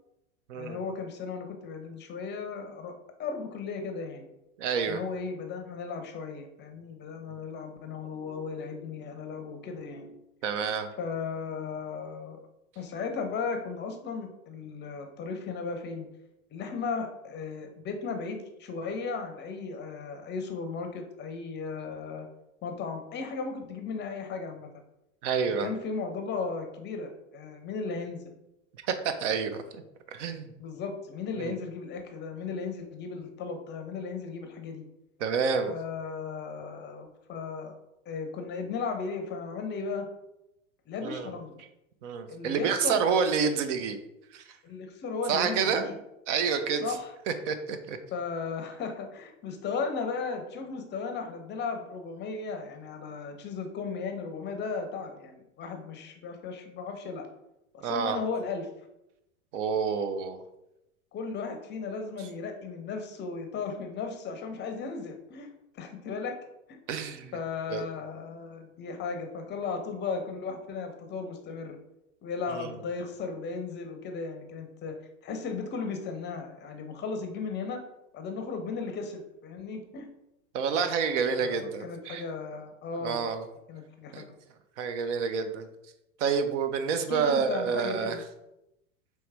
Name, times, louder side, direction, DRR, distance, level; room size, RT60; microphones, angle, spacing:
voice 1, 0.5-4.3 4.9-10.1 11.0-12.4 12.8-16.1 16.5-22.3 22.6-24.7 25.6-28.2 30.6-34.9 35.7-37.7 38.1-40.1 40.9-41.5 42.3-43.0 44.6-46.0 46.8-47.1 48.1-57.3 57.8-58.7 61.1-65.5 65.7-66.4 66.7-66.8 67.3-71.8 72.2-74.9 75.2-77.8 78.1-80.1 81.3-83.3 83.7-84.3 87.1-88.2, left 5 dB, 25° left, 5 dB, 0.6 m, -36 dB
voice 2, 4.6-5.0 10.4-10.9 25.2-25.7 29.0-29.8 30.1-30.5 31.4-31.6 35.2-35.7 41.0-41.3 42.0-44.0 44.3-44.6 45.3-45.9 46.3-46.9 47.3-48.0 57.8-58.2 59.5-60.4 66.9-67.4 67.7-67.8 72.5-72.7 80.5-82.2 83.0-83.4 84.1-84.2 84.8-85.7 86.2-88.2, right 6 dB, 60° right, 8 dB, 0.7 m, -28 dB
4.6 x 3.1 x 3.4 m, 0.87 s
hypercardioid pair, 95°, 42 cm